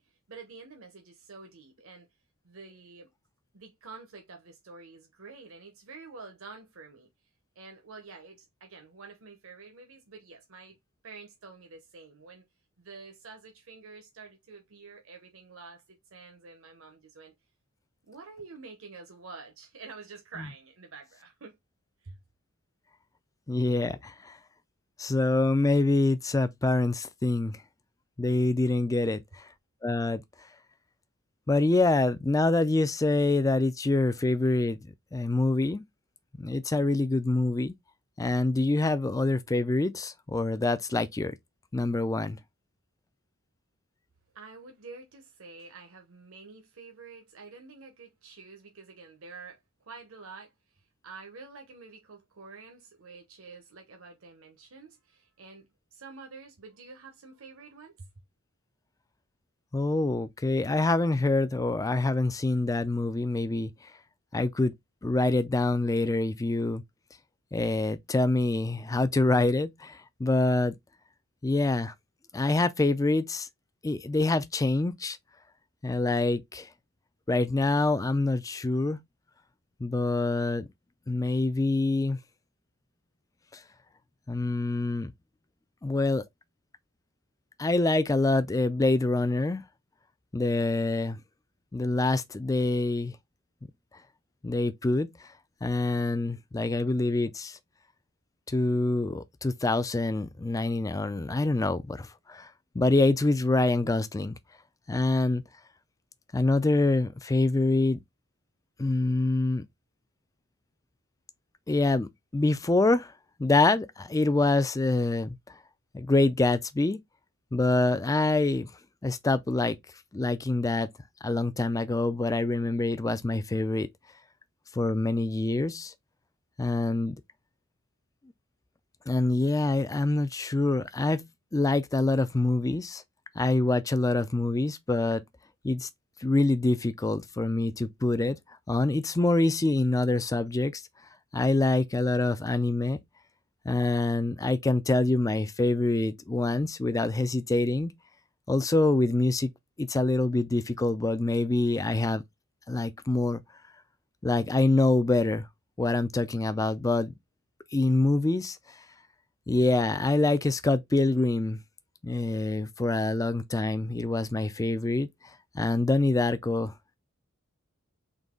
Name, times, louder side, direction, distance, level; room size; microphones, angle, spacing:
voice 1, 0.0-2.1 2.4-3.1 3.5-7.1 7.6-10.8 11.0-12.4 12.8-17.3 18.0-21.6 22.0-22.2 44.3-49.6 49.9-58.1, right 4 dB, 70° right, 0.9 m, -48 dB
voice 2, 23.5-24.4 25.0-27.6 28.2-29.5 29.8-30.2 31.5-34.8 35.1-35.8 36.4-37.7 38.2-41.3 41.7-42.4 59.7-63.7 64.3-64.7 65.0-66.8 67.5-70.7 71.4-71.9 72.3-73.5 73.8-75.2 75.8-76.7 77.3-79.0 79.8-80.7 81.1-82.2 83.5-83.6 84.3-85.1 85.8-86.2 87.6-89.6 90.3-91.2 91.7-93.2 94.4-95.1 95.6-97.6 98.5-102.5 102.7-104.4 104.9-105.4 106.3-108.0 108.8-109.7 111.7-112.1 112.3-113.1 113.4-115.5 115.9-117.0 117.5-118.7 119.0-119.8 120.1-120.9 121.2-123.9 124.7-125.9 126.6-127.1 129.1-131.2 131.5-133.0 133.4-135.2 135.6-135.9 136.2-138.4 138.7-140.8 141.3-143.0 143.7-147.9 148.5-149.5 149.8-152.2 152.7-153.4 154.2-155.5 155.8-157.1 157.7-158.8 159.5-161.6 162.0-165.1 165.5-166.7, left 2 dB, 15° left, 0.3 m, -25 dB
3.9 x 2.8 x 3.5 m
head